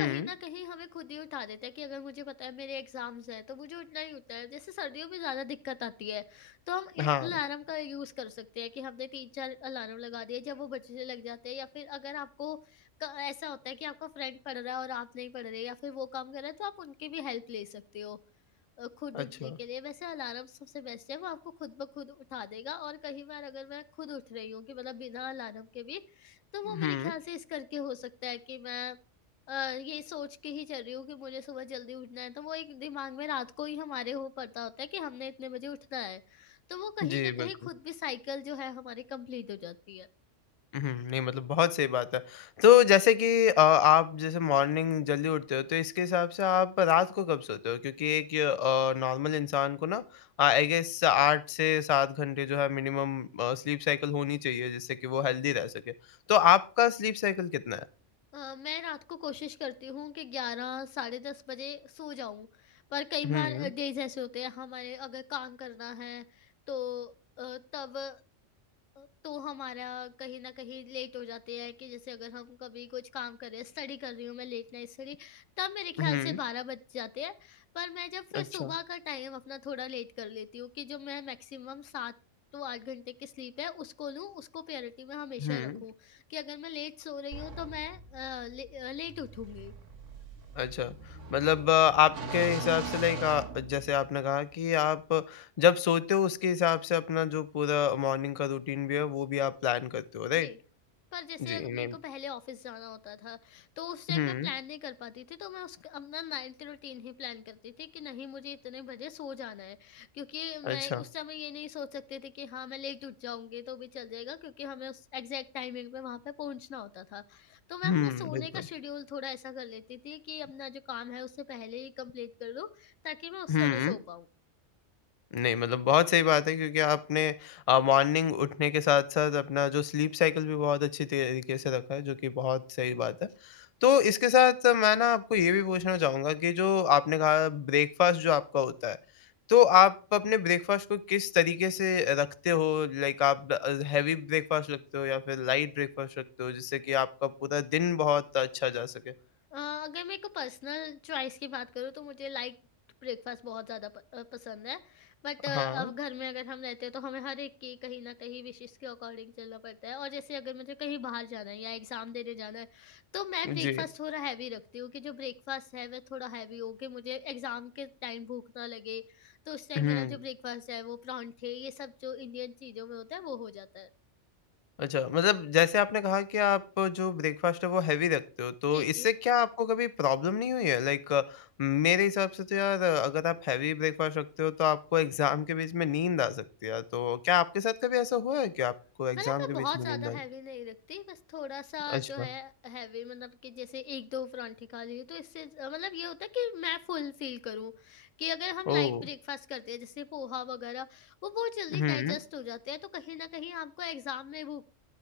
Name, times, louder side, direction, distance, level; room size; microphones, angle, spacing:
voice 1, 0.0-18.2 18.8-29.0 29.5-40.1 58.3-68.2 69.0-82.1 82.5-89.8 100.3-100.6 101.1-124.3 149.5-152.6 153.0-173.9 178.7-179.1 189.1-204.6, left 10 dB, 90° left, 1.0 m, -39 dB
voice 2, 19.1-19.6 26.7-27.1 37.0-37.5 40.7-50.0 50.4-55.9 56.3-57.9 63.2-63.7 76.0-76.4 78.3-78.7 85.4-85.8 90.6-91.0 91.3-100.5 101.4-101.9 104.1-104.5 110.6-111.0 117.8-118.6 123.5-124.0 125.3-139.0 139.5-149.1 155.5-155.9 163.5-163.8 169.8-170.2 174.8-190.1 191.9-192.3 198.7-199.0 201.7-202.2, left 10 dB, 70° left, 0.3 m, -27 dB
sound 1, 87.3-94.2, right 4 dB, 75° right, 1.6 m, -40 dB
11.0 x 8.1 x 3.1 m
omnidirectional pair, 1.3 m